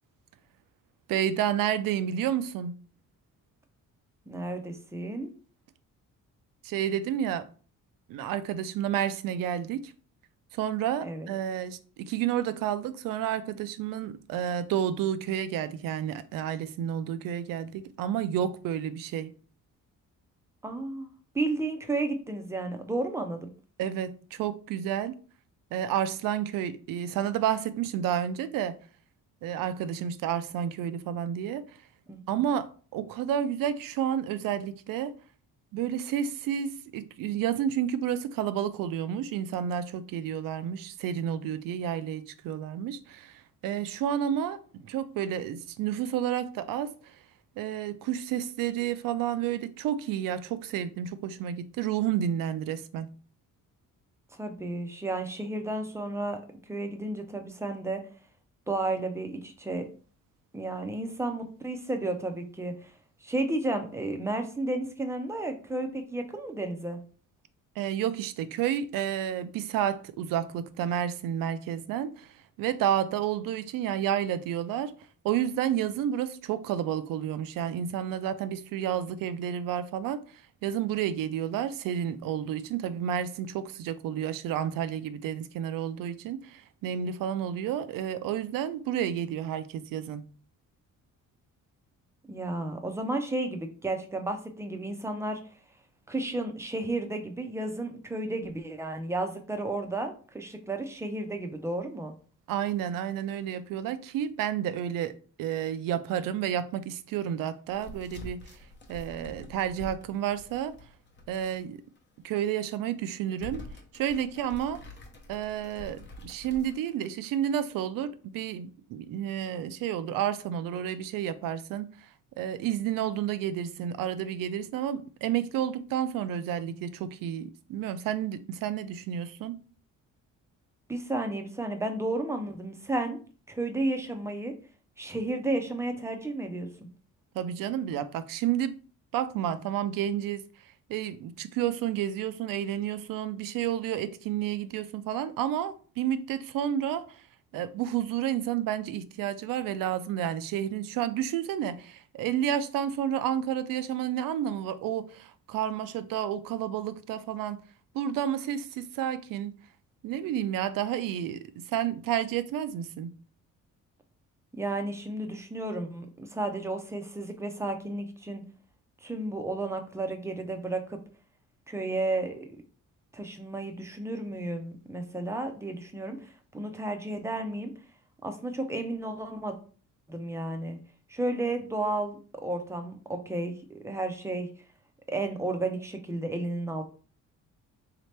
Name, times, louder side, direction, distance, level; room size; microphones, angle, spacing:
voice 1, 1.1-2.7 6.6-7.5 8.1-9.9 10.5-19.3 23.8-25.2 25.7-28.8 29.4-31.7 32.3-35.1 35.7-47.2 47.6-53.1 67.8-74.9 75.2-80.2 80.6-90.3 102.5-108.6 108.9-110.7 111.3-111.8 112.2-113.6 113.9-114.8 115.3-122.1 122.4-129.6 137.3-138.8 139.1-140.5 140.9-147.2 147.5-157.6 157.9-159.6 160.0-163.1, right 10 dB, 85° right, 0.5 m, -30 dB
voice 2, 4.3-5.3 11.0-11.3 20.6-23.5 32.1-32.4 54.3-56.4 56.7-58.1 58.7-59.9 60.5-62.9 63.2-67.0 92.3-95.4 96.1-102.1 130.9-133.2 133.5-134.5 135.0-136.7 164.6-168.4 169.0-171.0 171.7-172.6 173.1-177.7 178.2-179.6 180.1-180.8 181.1-184.5 185.1-186.8, right 2 dB, 10° right, 0.5 m, -32 dB
sound 1, 107.7-111.6 112.0-112.1 112.6-112.9 113.3-117.7, left 2 dB, 35° left, 0.8 m, -46 dB
4.0 x 2.8 x 3.3 m
cardioid pair, 145°, 32 cm